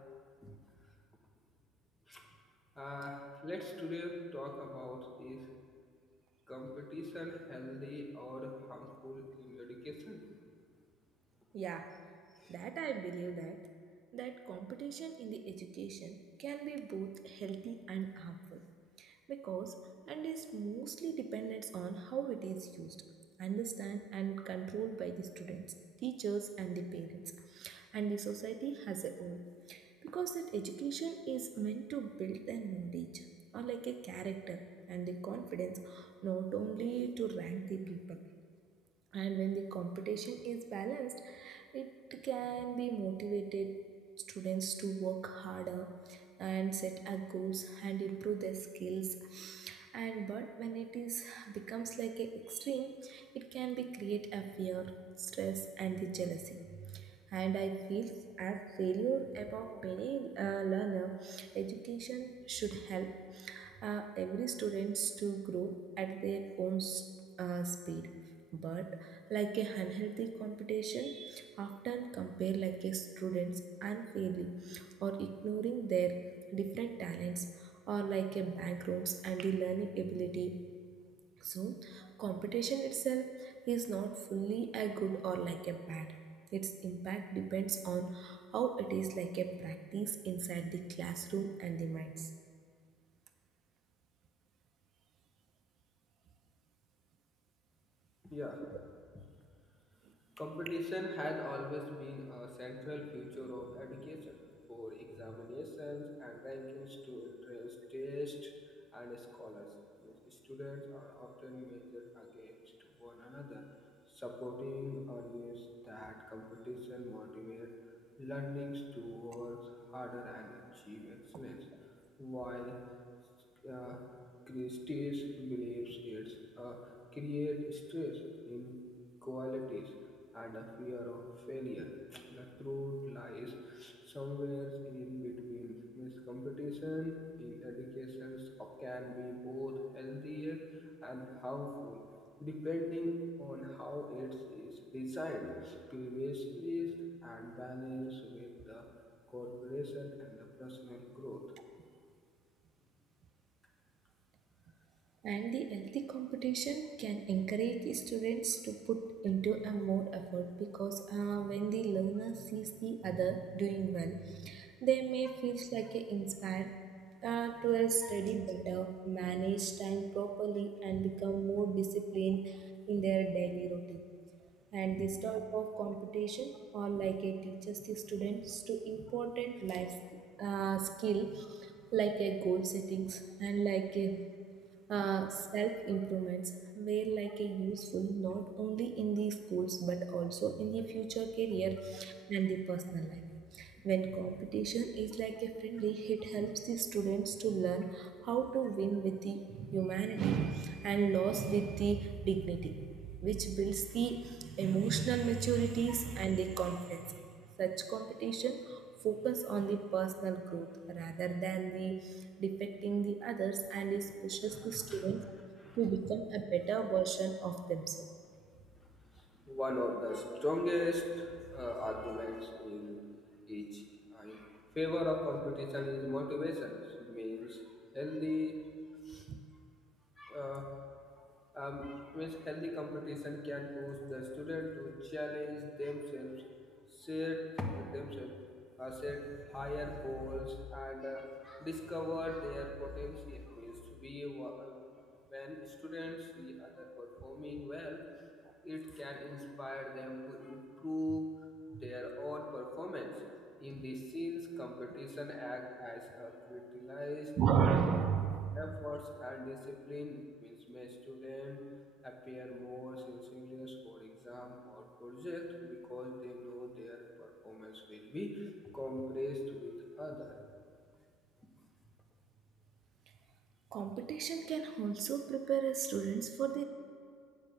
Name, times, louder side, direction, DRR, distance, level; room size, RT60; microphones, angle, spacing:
voice 1, 2.8-5.5 6.5-10.2 12.4-12.5 98.3-98.6 100.4-104.4 104.7-108.5 108.9-109.7 110.0-112.6 113.0-113.6 114.1-117.7 118.2-121.6 122.2-122.7 123.6-124.0 124.5-126.8 127.1-128.8 129.2-129.9 130.3-140.6 141.0-142.0 142.4-146.9 147.2-148.8 149.3-151.4 168.0-168.1 178.9-179.1 181.3-181.4 214.5-215.1 215.6-215.8 219.1-223.0 223.5-223.8 224.1-227.6 227.9-228.5 229.0-229.3 230.2-230.7 231.2-231.3 231.5-236.5 236.9-238.3 238.8-244.8 245.3-248.0 248.6-251.2 251.7-253.1 253.6-257.3 258.5-261.6 262.0-270.3, left 1 dB, 10° left, 1 dB, 1.4 m, -42 dB
voice 2, 11.5-11.9 12.5-13.7 14.1-18.6 19.0-19.7 20.1-23.0 23.4-25.7 26.0-33.2 33.5-38.2 39.1-43.8 44.2-54.9 55.2-56.6 56.9-67.1 67.4-68.1 68.5-80.6 81.4-86.1 86.5-92.3 155.2-166.7 167.2-174.0 174.7-180.0 180.4-184.2 184.9-193.2 193.5-207.3 207.6-215.2 215.8-218.1 229.3-229.4 253.7-253.8 257.4-258.6 273.7-276.6, right 7 dB, 55° right, 8 dB, 0.5 m, -36 dB
8.7 x 5.3 x 6.8 m, 2.1 s
supercardioid pair, 105°, 0 cm